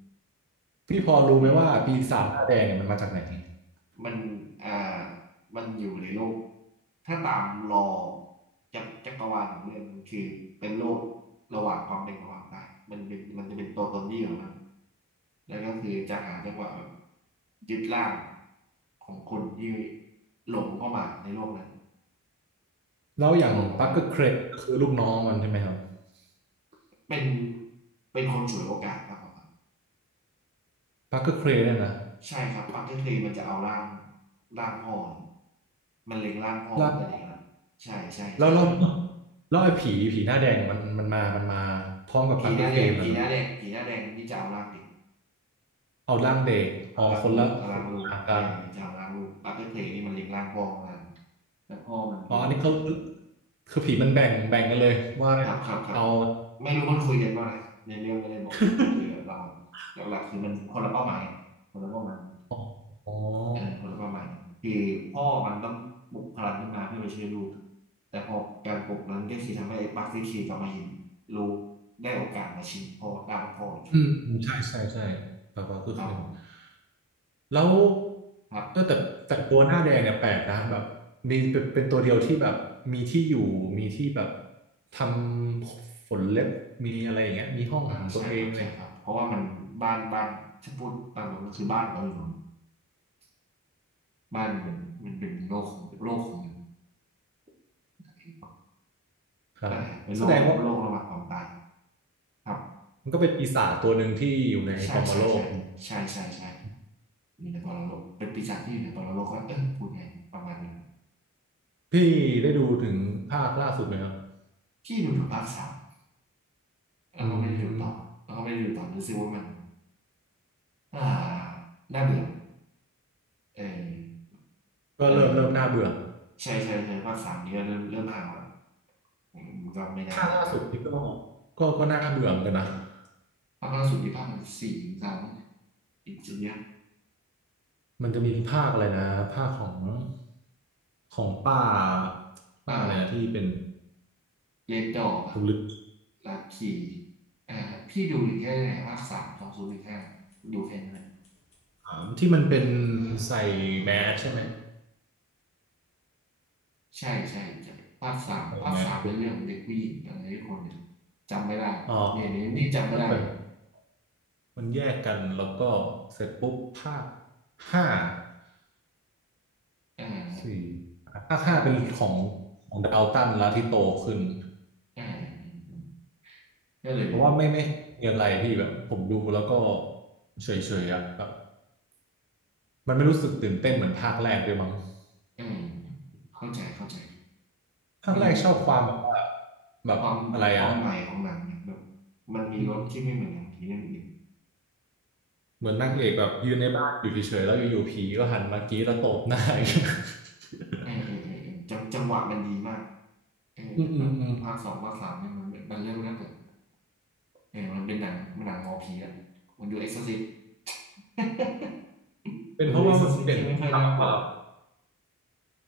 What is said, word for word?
พี่พอรู้ไหมว่าปีศาจหน้าแดงเนี่ยมันมาจากไหนมันอ่ามันอยู่ในโลกถ้าตามรอจักจักรวาลของเรื่องมันคือเป็นโลกระหว่างความเป็นกับความตายมันเป็นมันจะเป็นตัวตนที่อยู่มันแล้วก็คือจะหาจังหวะแบบยึดร่างของคนที่หลงเข้ามาในโลกนั้นแล้วอย่างปักเกอร์เครกคือลูกน้องมันใช่ไหมครับเป็นเป็นคนฉวยโอกาสครับปักเกอร์เครกเนี่ยนะใช่ครับปักเกอร์เครกมันจะเอาร่างร่างพ่อมันเล็งร่างพ่อแล้วนั่นเองครับใช่ใช่แล้วแล้วแล้วไอ้ผีผีหน้าแดงมันมันมามันมาพร้อมกับปัผีกเกหอน้าร์เคแดงผีหน้าแดงผีหน้าแดงที่จะเอาร่างเด็กเอาร่างเด็กอ๋อเอาร่างคนละลูกเอาร่างลูกทางกัใช่นจะเอาร่างลูกปักเกอร์เครกนี่มันเล็งร่างพ่อมันแต่พ่อมันอ๋ออันนี้เขาคือผีมันแบ่งแบ่งกันเลยว่าครับครับครับเอาไม่รู้มันคุยกันว่าอะไรในเรื่องไม่ได้บอกคือเราหลักๆคือมันคนละเป้าหมายคนละเป้าหมายอ๋ออ๋อเออคนละเป้าหมายคือพ่อมันต้องปลุกพลังขึ้นมาเพื่อไปช่วยลูกแต่พอการปลุกนั้นก็คือทำให้ไอ้ปักซี่คีกลับมาเห็นลูกได้โอกาสมาชิงพ่อร่างพ่ออืมอืมใช่ใช่ใช่แบบว่าก็คือครับแล้วครับก็แต่แต่ตัวหน้าแดงเนี่ยแปลกนะแบบมีเป็นเป็นตัวเดียวที่แบบมีที่อยู่มีที่แบบทำฝนเล็บมีอะไรอย่างเงี้ยมีห้องอ่าของตัวใช่เองเลยครับใช่ครับเพราะว่ามันบ้านบ้านถ้าพูดตามตรงก็คือบ้านเราอยู่บ้านมันมันเป็นโลกของโลกของมันครับแต่เป็นโลกแสดงว่าโลกระหว่างความตายครับมันก็เป็นปีศาจตัวหนึ่งที่อยู่ในใช่ปรมใช่ใช่โลกใช่ใช่ใช่อยู่ในปรโลกเป็นปีศาจที่อยู่ในปรโลกก็เออพูดไงประมาณนี้พี่ได้ดูถึงภาคล่าสุดไหมครับที่ดูถึงภาคสามแล้วอืก็ไม่ได้ดูต่อมแล้วก็ไม่ได้ดูต่อรู้สึกว่ามันอ่าน่าเบื่อเออก็ก็เลยเริ่มเริ่มน่าเบื่อใช่ใช่ใช่ภาคสามนี้ก็เริ่มเริ่มห่างแล้วอืมก็ไม่น่าภาคล่าสุดนี่ก็ก็ก็น่าเบื่อเหมือนกันนะภาคล่าสุดที่ภาคสี่ถึงสามอีกจุดเนี้ยมันจะมีภาคอะไรนะภาคของของป้าป้าอ่าอะไรนะที่เป็นเลดดอร์ผมลึกลัคคีอ่าพี่ดูแค่ภาคสามสองศูนย์หนึ่งห้าดูแค่นั้นแหละอ่าที่มันเป็นใส่แมสใช่ไหมใช่ใช่ใช่ภาคสามใส่ภาคแมสเป็นสเป็นเรื่องของเด็กผู้หญิงอะไรที่คนเนี่ยจำไม่ได้อ๋อเนี่ยนี่นี่จำไม่ได้แล้วแบบมันแยกกันแล้วก็เสร็จปุ๊บภาคห้าอ่าสี่ภาคห้าเป็นของของดาวตันแล้วที่โตขึ้นอ่าก็เลยเพราะว่าไม่ไม่มีอะไรพี่แบบผมดูแล้วก็เฉยๆอะแบบมันไม่รู้สึกตื่นเต้นเหมือนภาคแรกด้วยมั้งอืมเข้าใจเข้าใจภาคมันแรกชอบความแบบว่าแบบความอะไรอะความใหม่ของหนังเนี่ยแบบมันมีรสที่ไม่เหมือนหนังที่นั่นเองเหมือนนางเอกแบบยืนในบ้านอยู่เฉยๆแล้วอยู่ๆผีก็หันมากรีดแล้วตบหน้าอย่างเงี้ยเออเออเออเออจังจังหวะมันดีมากเอออืมอืภาคมอืมภาคสองภาคสามเนี่ยมันมันเริ่มแล้วเกิดเออมันเป็นหนังมันหนังหมอผีอะมันดูเอ็กซ์ซิสเป็นเพมันดูราะว่ามันเอ็กซ์ซิสเปลี่ยนที่ไม่ค่อยน่ากลัว ทำมา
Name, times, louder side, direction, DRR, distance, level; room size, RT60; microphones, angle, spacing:
voice 1, 0.9-3.4 23.2-25.8 31.1-32.0 36.8-37.0 38.4-39.0 39.5-43.2 46.1-47.6 48.0-48.5 52.3-53.1 53.7-55.5 55.9-56.3 58.5-59.0 59.7-59.9 62.5-62.7 63.1-63.7 73.9-75.3 75.6-76.2 77.5-78.1 78.7-80.8 81.2-84.3 84.9-85.8 86.1-88.7 99.6-99.8 100.2-100.5 103.1-105.7 111.9-114.1 117.2-117.9 125.0-125.9 130.1-131.2 131.6-132.8 138.0-140.1 141.1-142.1 142.7-143.6 145.3-145.5 151.8-154.5 158.5-158.9 161.9-162.1 162.9-163.2 164.6-167.1 167.6-168.1 170.4-170.8 171.1-172.3 172.7-174.4 177.1-177.7 178.0-179.9 180.4-181.3 182.9-184.8 188.0-189.3 189.8-190.0 190.3-190.7 192.6-192.8 195.6-200.1 200.5-200.9 203.8-204.4 212.6-213.4 213.8-214.2, right 3 dB, 45° right, 3 dB, 0.6 m, -25 dB
voice 2, 4.0-5.1 5.5-6.4 7.0-8.1 8.7-11.0 11.5-14.5 15.5-16.9 17.7-18.2 19.1-19.9 20.5-21.7 23.4-24.1 27.1-27.6 28.1-29.3 32.2-34.0 34.5-35.2 36.1-37.3 37.8-38.6 42.4-44.8 47.0-51.1 51.7-52.6 55.4-56.0 56.6-57.6 57.9-58.5 59.0-59.5 60.0-61.4 61.7-62.3 63.5-65.9 66.1-67.5 68.1-70.9 71.3-71.6 72.0-73.9 76.0-76.3 78.5-78.7 87.9-92.4 94.3-96.6 98.2-98.3 99.7-101.5 102.5-102.6 104.8-105.5 105.8-106.6 107.4-110.8 114.8-115.7 117.1-119.6 120.9-121.6 121.9-122.3 123.5-124.1 125.1-125.5 126.4-128.4 129.3-130.6 133.6-135.4 136.1-136.6 142.7-143.0 144.7-145.4 146.2-146.9 147.5-150.1 150.4-151.1 156.9-160.7 161.3-161.9 162.1-163.3 170.0-170.5 171.5-171.9 175.0-175.9 176.2-176.4 176.8-177.2 185.4-186.0 186.3-187.1 188.1-188.6 189.9-191.8 192.3-194.1 195.9-196.2 200.8-202.8 203.6-204.1 204.4-206.3 207.5-209.1 209.6-210.2 211.2-211.7 212.2-214.2, right 1 dB, 30° right, -1 dB, 1.1 m, -32 dB
sound 1, 149.4-149.5 149.7-150.0 150.3-150.4 150.6-150.7 151.0-151.1 151.2-151.5 152.0-152.1 152.6-154.5, left 1 dB, 30° left, 1.4 m, -42 dB
5.2 x 4.4 x 5.2 m, 0.82 s
head